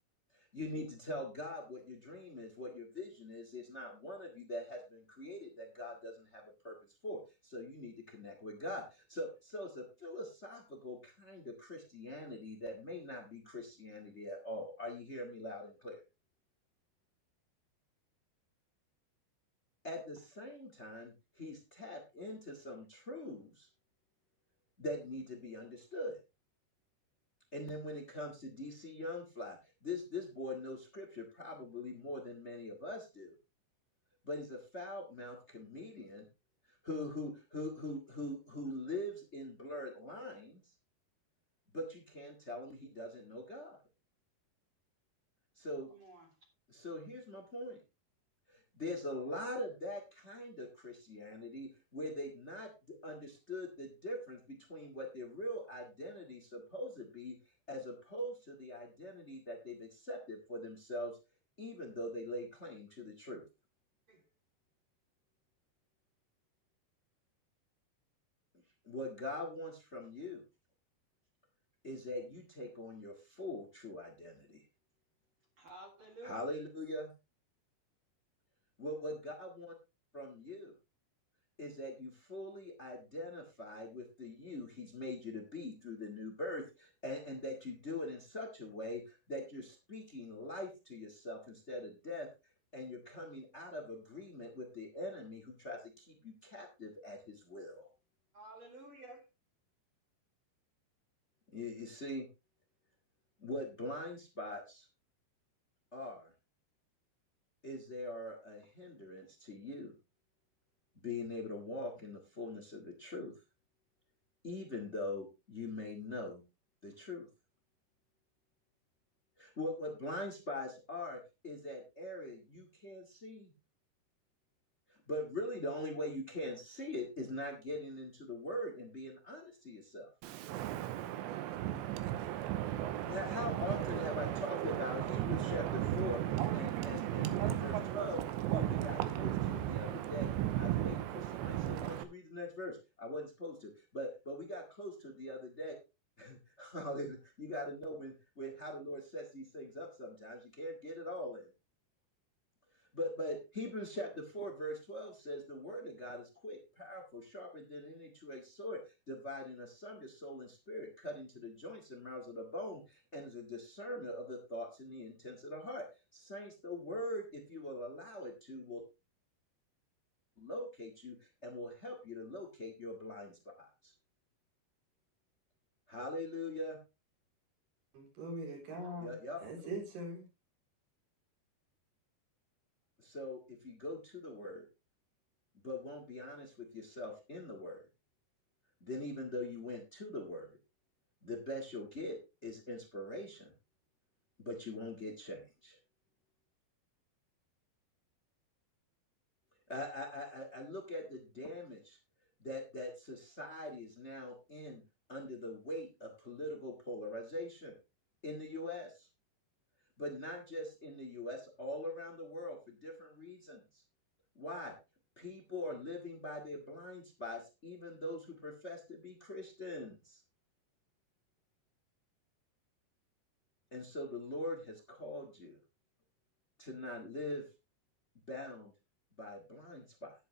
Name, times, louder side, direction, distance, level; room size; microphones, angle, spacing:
voice 1, 0.3-6.8 7.0-16.0 19.8-23.7 24.8-26.2 27.5-33.3 34.2-36.2 36.8-40.6 41.7-43.8 45.6-45.9 46.7-47.8 48.5-57.4 57.7-61.2 61.6-63.4 68.8-70.4 71.8-74.6 76.2-77.1 78.8-79.7 80.1-80.7 81.6-92.3 92.7-97.9 101.5-102.3 103.4-104.9 105.9-106.3 107.6-109.9 111.0-113.3 114.4-116.4 116.8-117.3 119.4-123.5 124.9-130.1 132.9-136.2 136.5-145.7 146.2-151.5 152.9-158.8 159.1-165.9 166.1-168.8 170.4-173.9 175.9-176.8 179.0-179.4 183.0-184.6 185.6-187.8 188.8-190.6 191.2-193.5 194.4-195.8 199.7-202.0 202.4-204.8 205.1-207.7 208.2-209.1 210.0-213.6 214.3-214.7 215.2-220.2 223.7-225.6 226.6-227.4 228.3-228.7 229.2-230.1, left 1 dB, 55° left, 0.7 m, -43 dB
voice 2, 45.9-46.3 64.1-64.2 75.6-76.4 98.3-99.3, right 2 dB, 30° right, 3.6 m, -52 dB
Wind, 130.2-142.0, right 12 dB, 85° right, 3.1 m, -35 dB
voice 3, 177.9-179.1 179.4-180.2, right 1 dB, 50° right, 5.3 m, -42 dB
11.5 x 11.0 x 3.3 m
omnidirectional pair, 5.0 m